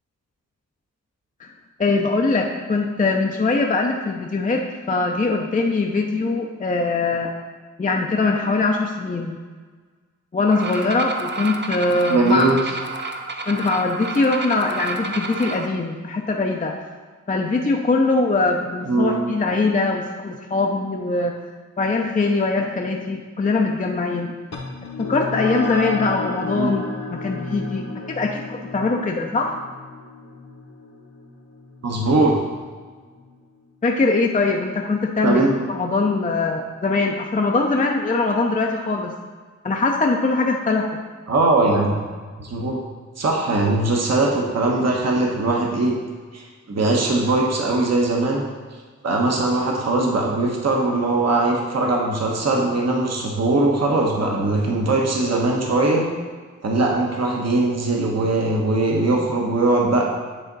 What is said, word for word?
إيه بقول لك كنت من شوية بقلب في الفيديوهات فجي قدامي فيديو آه يعني كده من حوالي عشر سنين وأنا صغيرة وكنت آه مع مظبوط. كنت مع والدتي رحنا يعني بيت جدتي القديم في حتة بعيدة. فالفيديو كله آه كنت متصور فيه مم. العيلة وص- وصحابي و- وعيال خالي وعيال خالاتي كلنا متجمعين. افتكرت أيام زمان بقى ورمضان ما كان بيجي أكيد أكيد كنتوا بتعملوا كده صح؟ مظبوط. فاكر ايه؟ طيب انت كنت بتعمل طب ايه انت. في رمضان آه، زمان؟ اصل رمضان زمان غير رمضان دلوقتي خالص. انا حاسه ان كل حاجه اختلفت. اه يعني مظبوط صح، يعني المسلسلات والكلام ده خلت الواحد ايه، بيعيش الفايبس قوي زي زمان. بقى مثلا واحد خلاص بقى بيفطر واللي هو يتفرج على المسلسل وينام للسحور وخلاص بقى، لكن فايبس زمان شوية كان لا، ممكن واحد ينزل و... و... ويخرج ويقعد بقى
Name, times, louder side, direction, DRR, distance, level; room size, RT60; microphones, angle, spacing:
voice 1, 1.8-7.3 7.8-9.4 10.3-12.6 13.5-16.7 17.3-21.3 21.8-24.3 25.0-29.6 33.8-39.1 39.6-40.9, left 3 dB, 25° left, 1 dB, 0.6 m, -22 dB
sound 1, 10.5-15.7, right 3 dB, 35° right, 0.6 m, -30 dB
voice 2, 12.1-12.5 18.9-19.2 26.5-26.7 31.8-32.3 35.2-35.5 41.3-41.9 42.4-42.8 43.2-45.9 46.3-48.4 49.0-56.1 56.6-60.0, right 2 dB, 55° right, -1 dB, 1.1 m, -20 dB
sound 2, 24.5-33.4, left 2 dB, 60° left, 1.1 m, -33 dB
9.0 x 3.6 x 4.0 m, 1.5 s
cardioid pair, 70°, 31 cm